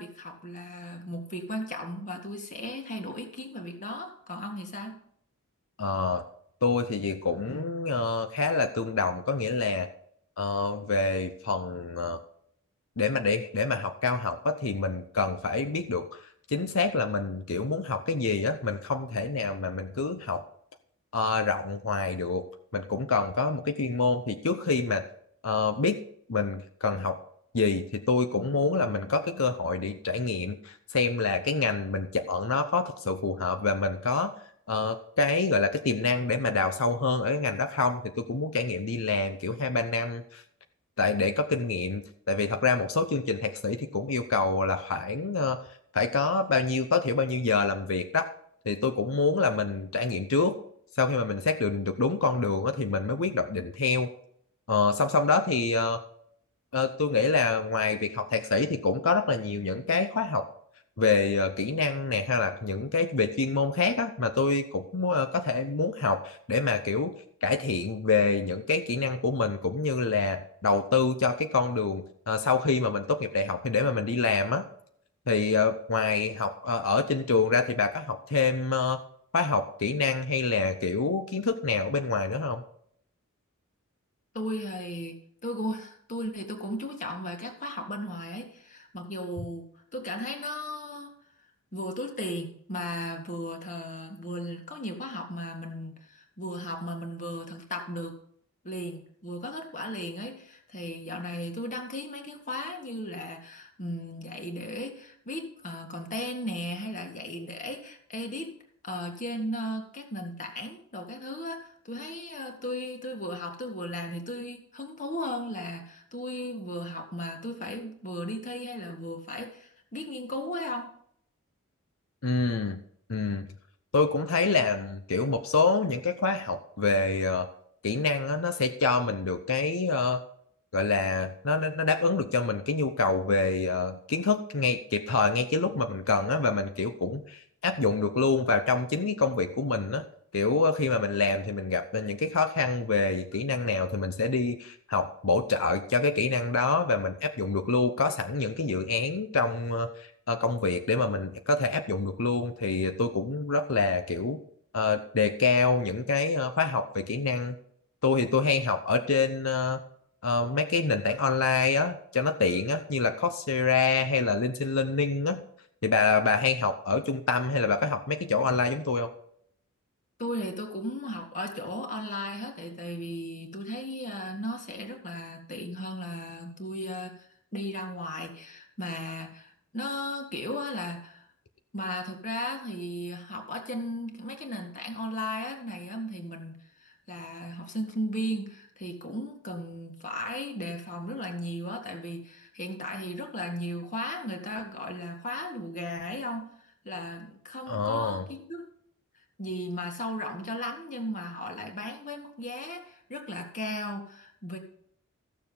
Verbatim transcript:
việc học là một việc quan trọng và tôi sẽ thay đổi ý kiến về việc đó. Còn ông thì sao? Ờ, tôi thì gì cũng ờ, khá là tương đồng, có nghĩa là ờ, về phần ờ, để mà để để mà học cao học á, thì mình cần phải biết được chính xác là mình kiểu muốn học cái gì á, mình không thể nào mà mình cứ học ờ, rộng hoài được, mình cũng cần có một cái chuyên môn. Thì trước khi mà ờ, biết mình cần học gì thì tôi cũng muốn là mình có cái cơ hội để trải nghiệm xem là cái ngành mình chọn nó có thực sự phù hợp và mình có ờ, cái gọi là cái tiềm năng để mà đào sâu hơn ở cái ngành đó không. Thì tôi cũng muốn trải nghiệm đi làm kiểu hai ba năm tại để có kinh nghiệm, tại vì thật ra một số chương trình thạc sĩ thì cũng yêu cầu là khoảng ờ, phải có bao nhiêu tối thiểu bao nhiêu giờ làm việc đó. Thì tôi cũng muốn là mình trải nghiệm trước, sau khi mà mình xác định được đúng con đường đó, thì mình mới quyết định theo. Ờ, song song đó thì ờ, ờ, tôi nghĩ là ngoài việc học thạc sĩ thì cũng có rất là nhiều những cái khóa học về ờ, kỹ năng nè, hay là những cái về chuyên môn khác á, mà tôi cũng ờ, có thể muốn học để mà kiểu cải thiện về những cái kỹ năng của mình, cũng như là đầu tư cho cái con đường ờ, sau khi mà mình tốt nghiệp đại học hay để mà mình đi làm á. Thì ờ, ngoài học ờ, ở trên trường ra thì bà có học thêm ờ, khóa học kỹ năng hay là kiểu kiến thức nào ở bên ngoài nữa không? Tôi thì tôi cũng tôi thì tôi cũng chú trọng về các khóa học bên ngoài ấy. Mặc dù tôi cảm thấy nó vừa túi tiền mà vừa thờ, vừa có nhiều khóa học mà mình vừa học mà mình vừa thực tập được liền, vừa có kết quả liền ấy. Thì dạo này tôi đăng ký mấy cái khóa như là ừm, dạy để viết ờ, content nè, hay là dạy để edit ờ, trên ờ, các nền tảng đồ các thứ á. Tôi thấy ờ, tôi tôi vừa học tôi vừa làm thì tôi hứng thú hơn là tôi vừa học mà tôi phải vừa đi thi hay là vừa phải viết nghiên cứu ấy không. Ừ, ừ. Tôi cũng thấy là kiểu một số những cái khóa học về ờ, kỹ năng á, nó sẽ cho mình được cái ờ, gọi là nó nó nó đáp ứng được cho mình cái nhu cầu về ờ, kiến thức ngay kịp thời, ngay cái lúc mà mình cần á, và mình kiểu cũng áp dụng được luôn vào trong chính cái công việc của mình á. Kiểu ờ, khi mà mình làm thì mình gặp những cái khó khăn về kỹ năng nào thì mình sẽ đi học bổ trợ cho cái kỹ năng đó, và mình áp dụng được luôn, có sẵn những cái dự án trong ờ, ờ, công việc để mà mình có thể áp dụng được luôn. Thì tôi cũng rất là kiểu ờ, đề cao những cái ờ, khóa học về kỹ năng. Tôi thì tôi hay học ở trên ờ, ờ, mấy cái nền tảng online á cho nó tiện á, như là Coursera hay là LinkedIn Learning á. Thì bà bà hay học ở trung tâm hay là bà có học mấy cái chỗ online giống tôi không? Tôi thì tôi cũng học ở chỗ online hết, tại tại vì tôi thấy ờ, nó sẽ rất là tiện hơn là tôi ờ, đi ra ngoài. Mà nó kiểu á là mà thực ra thì học ở trên mấy cái nền tảng online á, này á, thì mình là học sinh sinh viên thì cũng cần phải đề phòng rất là nhiều á, tại vì hiện tại thì rất là nhiều khóa người ta gọi là khóa lùa gà ấy không, là không có Ồ. kiến thức gì mà sâu rộng cho lắm nhưng mà họ lại bán với mức giá rất là cao.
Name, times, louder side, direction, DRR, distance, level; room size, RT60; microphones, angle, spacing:
voice 1, 0.0-5.0 84.3-89.6 89.9-91.1 91.7-98.1 98.6-108.6 108.8-120.9 170.2-181.2 181.7-196.5 196.8-198.7 199.4-204.6, left 1 dB, 35° left, 4 dB, 1.8 m, -36 dB
voice 2, 5.8-6.2 6.6-9.9 10.4-12.2 13.0-16.2 16.5-20.4 21.1-22.4 22.7-25.0 25.4-26.0 26.3-27.2 27.5-34.3 34.7-40.4 41.0-45.6 45.9-48.3 48.7-50.5 51.0-54.1 54.7-56.0 56.7-60.5 61.0-67.1 67.4-74.6 75.3-79.0 79.3-82.6 122.2-122.8 123.1-123.5 123.9-127.5 127.8-130.2 130.7-140.0 140.3-154.4 154.7-157.6 158.0-159.8 160.2-165.4 165.8-169.1 197.7-198.2, left 4 dB, 85° left, 8 dB, 0.8 m, -26 dB
14.5 x 6.9 x 5.5 m, 0.64 s
head